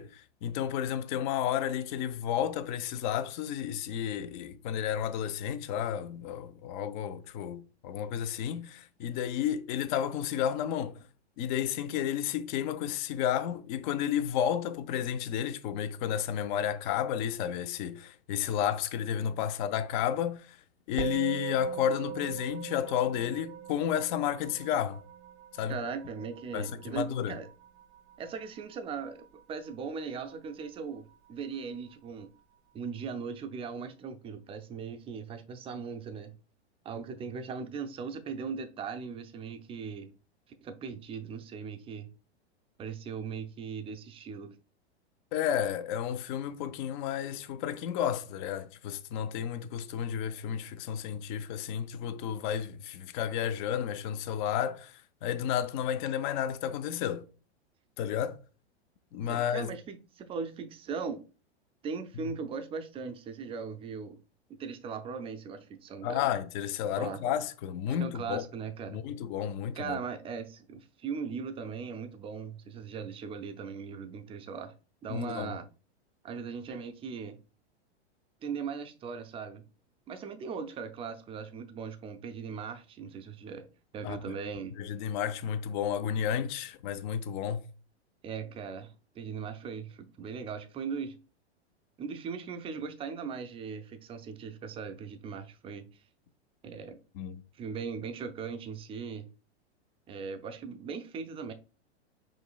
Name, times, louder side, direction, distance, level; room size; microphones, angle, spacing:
voice 1, 0.0-11.0 11.4-20.6 20.9-25.0 25.6-25.8 26.5-27.4 45.3-57.3 58.0-58.4 59.1-59.7 62.3-62.4 66.0-68.4 68.9-70.0 75.1-75.5 84.0-84.2 84.8-87.6 97.2-97.4, left 9 dB, 45° left, 0.5 m, -32 dB
Musical instrument, 21.0-30.5, right 10 dB, 75° right, 0.6 m, -42 dB
voice 2, 25.7-27.5 28.2-32.3 32.7-36.3 36.8-40.1 40.6-42.1 42.8-44.5 59.3-61.2 61.8-64.2 64.5-66.2 67.0-67.2 68.0-69.0 69.8-74.7 75.0-75.7 76.2-77.4 78.4-79.6 80.1-83.6 83.9-84.7 88.2-91.2 92.0-95.9 96.6-97.0 97.5-99.3 100.1-101.5, right 6 dB, 15° right, 0.4 m, -39 dB
5.1 x 3.1 x 2.3 m
hypercardioid pair, 110°, 34 cm